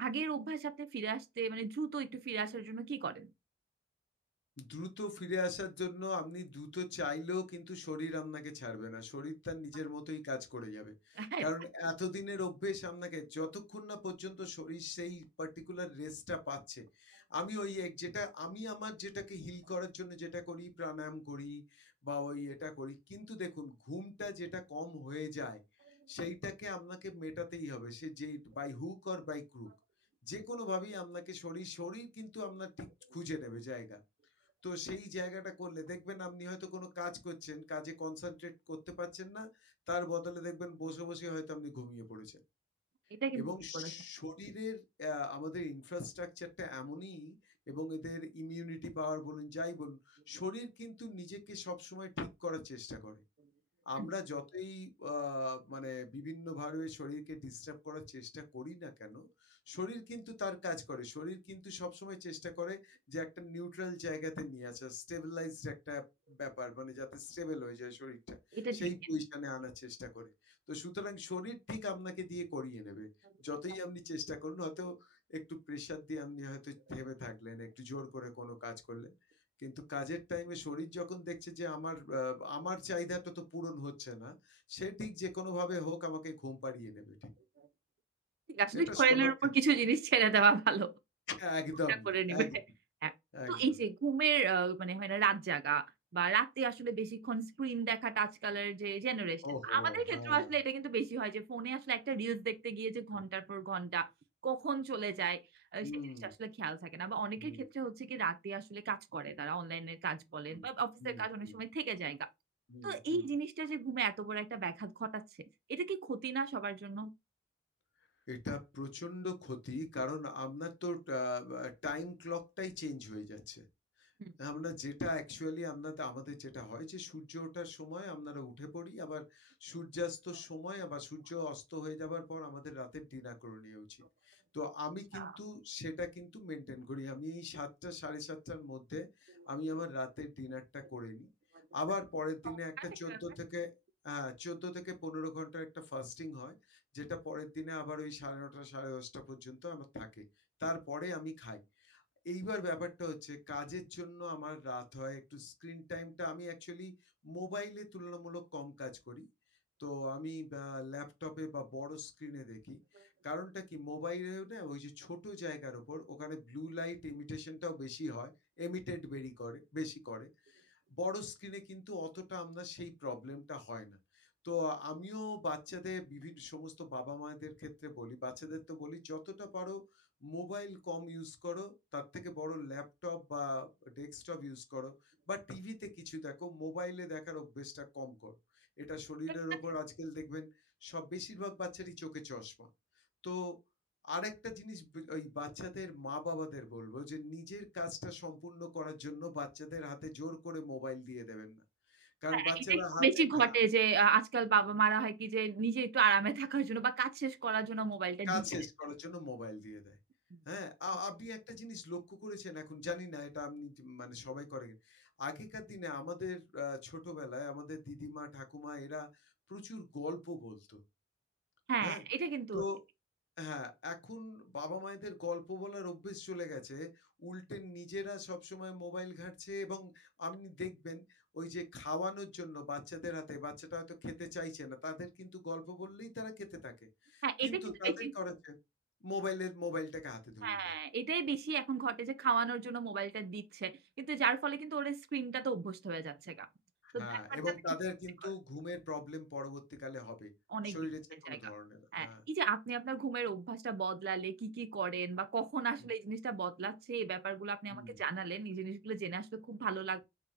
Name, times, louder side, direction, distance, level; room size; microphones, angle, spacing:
voice 1, 0.0-3.3 11.2-11.4 43.1-43.4 43.7-43.9 54.0-54.1 68.5-68.9 88.5-90.9 92.1-92.5 93.0-93.1 93.5-95.8 96.1-104.1 104.4-105.4 105.7-105.9 106.2-112.2 112.8-115.2 115.7-117.1 124.2-124.3 135.1-135.3 142.5-143.2 162.9-163.0 202.3-208.4 210.3-210.4 221.7-222.6 237.2-238.1 240.4-243.7 244.0-246.5 246.9-247.4 250.5-250.8 251.3-251.5 251.9-260.0, right 6 dB, 60° right, 0.4 m, -33 dB
voice 2, 4.6-25.6 26.1-29.7 30.3-32.9 33.1-34.0 34.6-42.4 43.3-47.4 47.7-53.2 53.9-66.0 66.3-68.4 68.7-70.3 70.7-73.1 73.4-75.0 75.3-75.4 75.7-79.1 79.6-87.3 88.7-89.3 91.3-92.5 93.3-93.7 99.4-100.5 103.1-103.2 105.8-106.3 107.4-107.7 110.5-110.7 111.0-111.6 112.7-113.3 118.3-123.6 124.4-133.9 134.3-141.3 141.7-143.7 144.0-150.1 150.6-151.6 151.9-156.9 157.2-159.3 159.8-162.8 163.2-168.3 168.6-170.3 170.9-174.0 174.4-179.8 180.2-184.9 185.3-188.3 188.8-190.5 190.8-192.5 193.2-193.6 194.0-201.6 202.0-203.5 208.3-209.9 210.5-219.1 219.5-220.8 221.8-222.0 222.5-222.8 223.4-226.9 227.2-231.0 231.3-236.7 237.1-238.6 239.0-240.7 246.8-250.3 250.6-252.2 255.8-255.9 257.7-258.0, left 2 dB, 85° left, 0.9 m, -41 dB
3.6 x 3.6 x 2.8 m
head